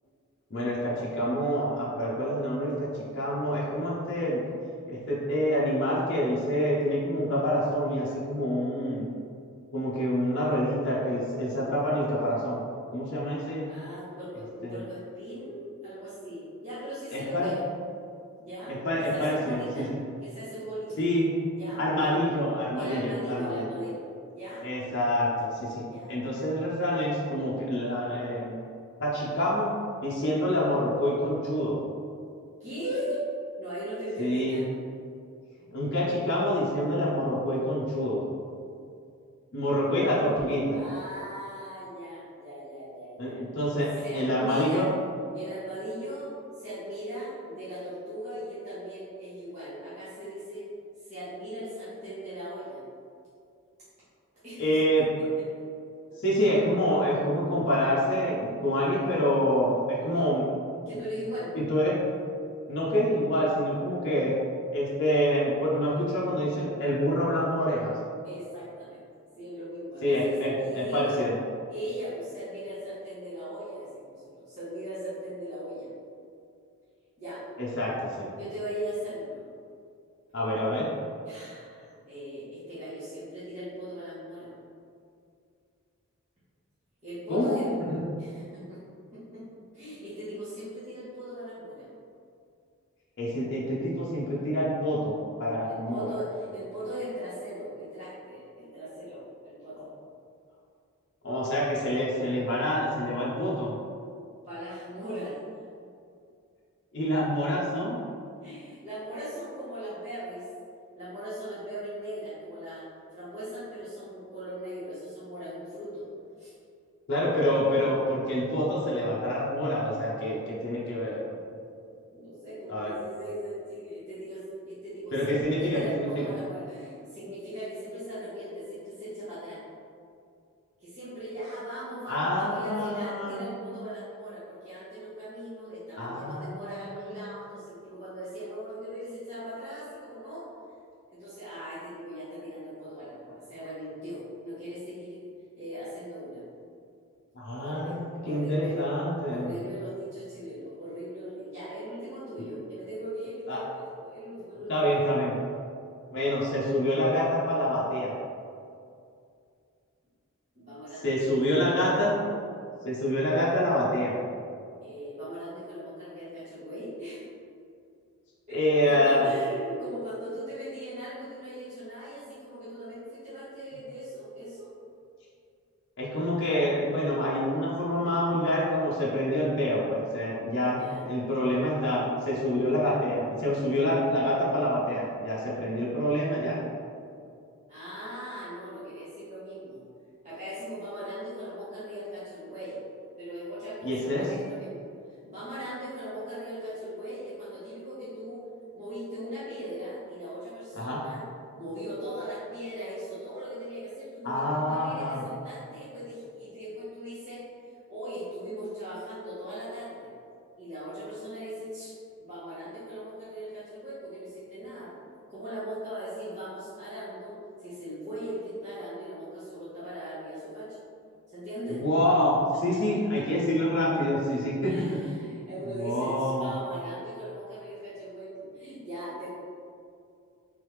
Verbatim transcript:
Bueno, el cachicamo, a ver cuál es el nombre del cachicamo. Es como este, este eh, animal que dice, tiene como un caparazón y hace como un, como que una ruedita que él, él se atrapa en el caparazón. ¿Cómo se llama ese? Ah, tor- Este, tortuespín, algo así. Ya, pero sí sé es, lo que pare- es. ¿Ya? es, Que pare- es se hace parecido, sí, bolita, sí. que se hace bolita. Sí, ¿Ya? armadillo, El armadillo, armadillo, el armadillo. armadillo. ¿Ya? Exacto, sí, sí. ¿Ya? Entonces el refrán es como que la, eh, cachicamo diciéndole a morrocoy conchudo. ¿Qué? No, ahí no te entendí Sí, ya. un cachicamo diciéndole a morrocoy conchudo. Morrocoy es la tortuguita. Ah, ya, ya, ya, ya, ya. Entonces Se el armadillo, admira, el armadillo se admira de la tortuga y él también es igual. Acá se dice, se admira el sartén de la olla. eh, sí, sí, es como, es como compararse con alguien, pero es como Que tú eres igual. si tú eres, no que eres igual, sino como que, este, por- no he escuchado cuando dicen el burro hablando a orejas. Exactamente, sí, es lo mismo. Sí, Acá se es, dice, es, es ella, parecido. ella, pues se admira el sartén de la olla, decimos nosotros. Se admira el sartén de la olla. Ya, Exacto, sí. yo te voy a hacer uno. A ver, a ver. Eh, este gallo siempre tira el poto para las moras. El poto ¿Cómo? de... Este tipo siempre tira el poto para las moras. Ese, este tipo siempre tira el poto para las El moras. poto, el poto del trasero, el traste, el trasero, el poto. O sea que se les, se les van a, se le va el poto. Para las moras. Y las moras son, Las moras son como las berries. Las moras son las berries negras, como las frambuesas, pero son color negro. Esas son moras, es un fruto. claro, pero, pero porque el poto se le va para las moras. O sea, ¿qué, qué tiene que ver? No sé, A como que ver. así se dice en Chile. Este tío, este tipo ¿Pero qué siempre le significa? tira ¿Qué el poto significa? para las moras. Significa que siempre se arrepiente, siempre se echa para atrás. Que siempre ya, vamos, vamos, vamos, y al final tira el Ah, poto para las moras, porque antes los caminos estaban llenos de moras a los ah. lados, entonces el tipo cuando decía, no, no quiero ir, se echaba para atrás, así como no. Entonces, ah, este tipo ya está tirando el poto para las moras, se arrepintió, no quiere seguir eh, haciendo una. Ah, Horri- qué horrible, interesante. horrible los dichos chilenos, horrible, horrible. Ya, el último tuyo, que me tengo que ir Ah, ya, el último, el está último. bien, está bien. Bueno, se subió la gata para la batea. Vamos a la Se antigua. subió la gata, se subió la gata a la batea. Eh, vamos a la antigua, la mosca arriba del cacho el buey. Como, Eh, como cuando tú te metías en algo y tú no hayas hecho nada y así como que tú también fuiste parte de, de eso, eso. es como que, bueno, hay una forma más vulgar, es como se prendió el peo, pues. O sea, ya Ya, el problema está, se subió la gatea, se subió la, la gata para la batea. Ya se prendió el problema, ya. ah, no, no quiere decir lo mismo. Acá decimos vamos arando, dijo la mosca arriba del cacho el buey, pero es otra ¿Y cosa, ese no es? es lo mismo. Vamos arando, dijo la mosca arriba del cacho el buey, es cuando típico que tú moviste una piedra y la otra Ajá. persona movió todas las piedras, hizo todo lo que tenía que hacer, tú moviste una piedra y te Ah, sentaste y después, dij- y después tú dices, hoy estuvimos trabajando toda la tarde. Y la otra persona dice, "Ch, vamos arando, dijo la mosca arriba del cacho el buey, porque no hiciste nada. ¿Cómo la mosca va a decir vamos arando si es el buey el que está arando y la mosca solo está parada arriba de su cacho? ¿Se entiende? wow. Sí, sí, hay que decirlo rápido, sí, sí. Uno dice, "Ch, Wow. vamos arando, dijo la mosca arriba del cacho del buey". Ya, te,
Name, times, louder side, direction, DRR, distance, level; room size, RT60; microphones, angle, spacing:
voice 1, 0.5-2.9 3.1-4.5 4.9-9.1 9.7-12.6 12.9-13.7 14.6-14.8 17.1-17.6 18.7-20.0 21.0-21.3 21.8-23.7 24.6-28.6 29.0-29.7 30.0-31.8 34.2-34.6 35.7-38.2 39.5-40.8 43.2-43.9 44.1-44.9 54.6-55.1 56.2-60.4 61.5-62.0 62.7-64.3 64.7-67.9 70.0-71.3 77.6-78.3 80.3-80.9 87.3-88.0 93.2-96.1 101.2-103.7 106.9-108.0 117.1-121.2 122.7-122.9 125.1-126.1 132.1-133.6 136.0-137.0 147.3-149.5 153.5-153.6 154.7-155.3 156.1-158.2 161.0-162.2 162.8-164.2 168.5-169.3 176.0-180.8 181.1-186.6 193.8-194.3 200.7-201.0 204.2-205.2 221.7-225.0 225.6-226.5, equal, 50° left, -6 dB, 0.6 m, -27 dB
voice 2, 13.7-17.6 18.4-19.9 20.2-20.9 21.5-22.2 22.7-24.0 24.3-24.6 25.9-26.1 32.6-33.2 33.6-34.6 40.7-43.4 44.0-44.8 45.3-46.3 46.5-50.6 51.0-52.8 54.4-54.8 60.1-60.2 60.9-61.5 68.2-69.0 69.4-71.2 71.7-75.9 77.2-77.4 78.4-79.4 81.3-84.6 87.0-87.7 88.2-88.8 89.3-89.4 89.7-91.9 95.6-99.9 104.4-105.3 108.4-110.4 110.9-112.8 113.1-116.0 116.4-116.5 122.1-129.6 130.8-140.4 141.1-145.2 145.5-146.4 147.5-148.0 148.2-148.8 149.3-154.9 160.5-161.4 164.8-167.2 168.5-174.7 180.7-181.0 187.7-189.8 190.2-192.8 193.2-194.8 195.1-198.4 198.7-201.2 201.5-207.4 207.9-210.1 210.6-211.9 212.2-215.0 215.3-217.3 217.6-220.7 221.3-221.8 224.6-229.3, equal, 30° right, -13 dB, 1.1 m, -39 dB
3.5 x 3.3 x 3.2 m, 2.4 s
head